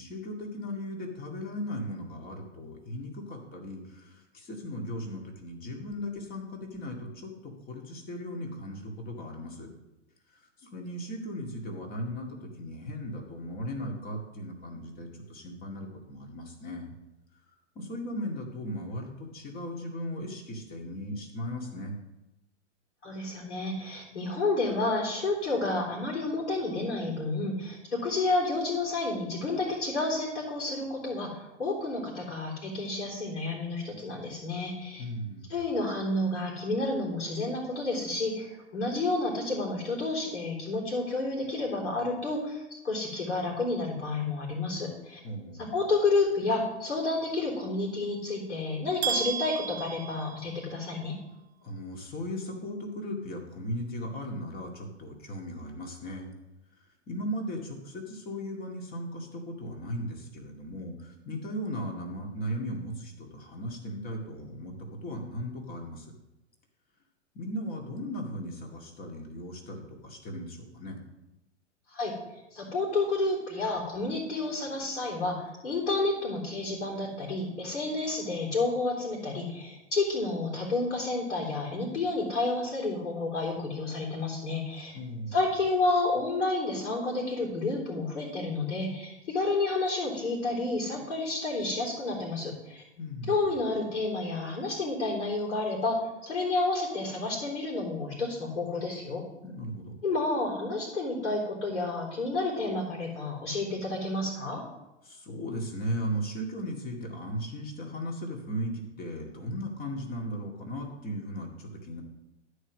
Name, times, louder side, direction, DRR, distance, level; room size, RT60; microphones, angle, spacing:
voice 1, 0.0-9.7 10.6-16.9 17.8-22.0 35.0-35.6 45.2-45.8 51.6-56.3 57.1-66.1 67.3-71.0 84.9-85.4 93.0-93.4 99.4-99.9 105.0-112.0, equal, 25° left, 1 dB, 2.1 m, -37 dB
voice 2, 23.0-35.0 35.5-45.2 45.6-51.2 71.9-84.9 85.3-92.8 93.3-99.2 100.0-104.6, left 2 dB, 75° left, -5 dB, 3.7 m, -30 dB
sound 1, 49.0-51.0, right 8 dB, 25° right, 0.8 m, -34 dB
12.0 x 4.9 x 6.3 m, 0.94 s
figure-of-eight pair, 105°, 36 cm